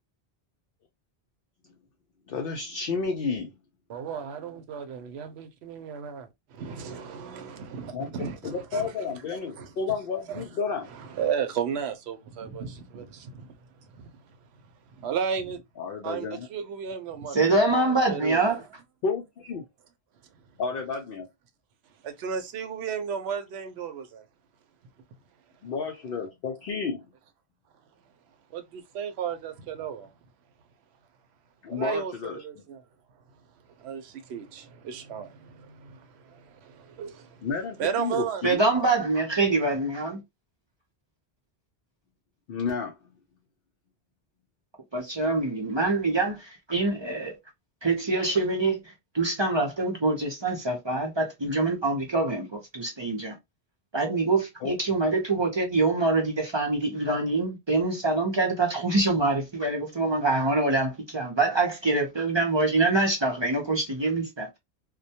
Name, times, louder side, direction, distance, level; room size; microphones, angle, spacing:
voice 1, 2.3-3.6 7.9-8.1 8.4-10.9 15.8-16.5 19.0-19.6 20.6-21.3 25.6-27.1 31.6-32.4 37.4-38.6 42.5-42.9 54.6-54.7, left 5 dB, 65° left, 0.7 m, -31 dB
voice 2, 3.9-9.2 9.5-9.8 10.3-10.5 10.8-14.4 14.9-15.6 16.0-17.4 17.7-18.6 22.0-24.2 28.5-30.1 31.7-32.8 33.8-37.5 37.8-38.5, right 7 dB, 80° right, 0.8 m, -34 dB
voice 3, 17.3-18.6 38.4-40.2 44.9-47.3 47.8-48.8 49.1-53.4 53.9-64.6, right 2 dB, 35° right, 0.5 m, -25 dB
2.2 x 2.1 x 2.6 m
omnidirectional pair, 1.1 m